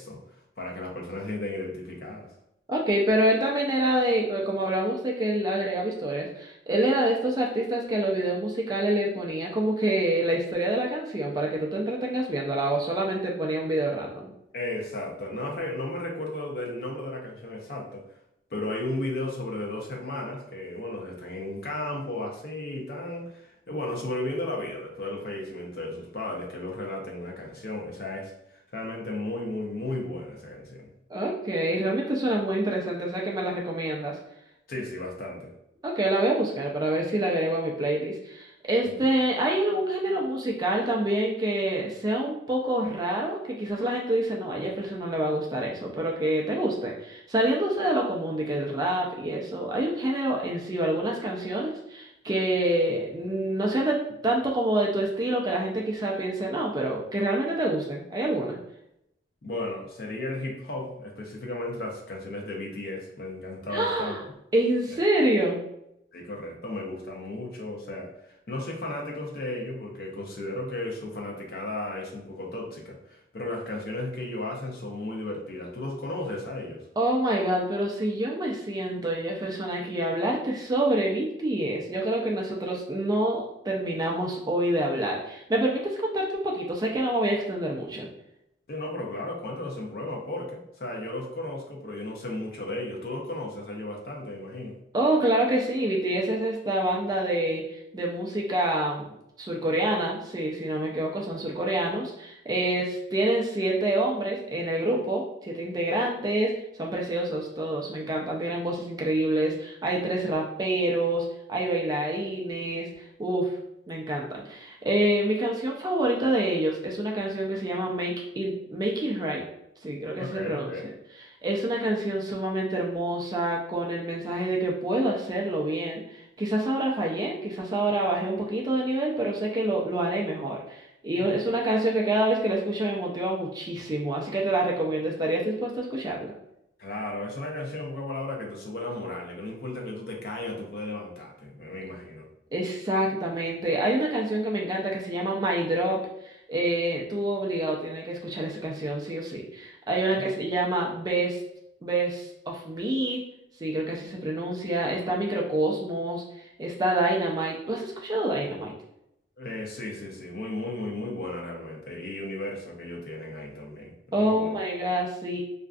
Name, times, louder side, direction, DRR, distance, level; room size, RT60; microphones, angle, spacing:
voice 1, 0.0-2.3 14.5-18.2 18.5-30.9 34.7-35.5 38.8-39.0 59.4-64.2 66.1-76.8 88.7-94.8 120.2-120.9 131.2-131.4 136.8-142.2 150.1-150.3 159.4-164.6, left 2 dB, 55° left, 0 dB, 0.5 m, -35 dB
voice 2, 2.7-14.3 31.1-34.2 35.8-58.6 63.7-64.2 64.5-65.6 77.0-88.1 94.9-99.1 99.4-106.5 106.8-113.5 113.9-119.4 119.8-120.8 121.4-136.3 142.5-146.0 146.2-151.4 151.8-153.2 153.6-158.7 164.1-165.4, right 1 dB, 20° right, -1 dB, 0.3 m, -27 dB
2.5 x 2.2 x 2.3 m, 0.81 s
head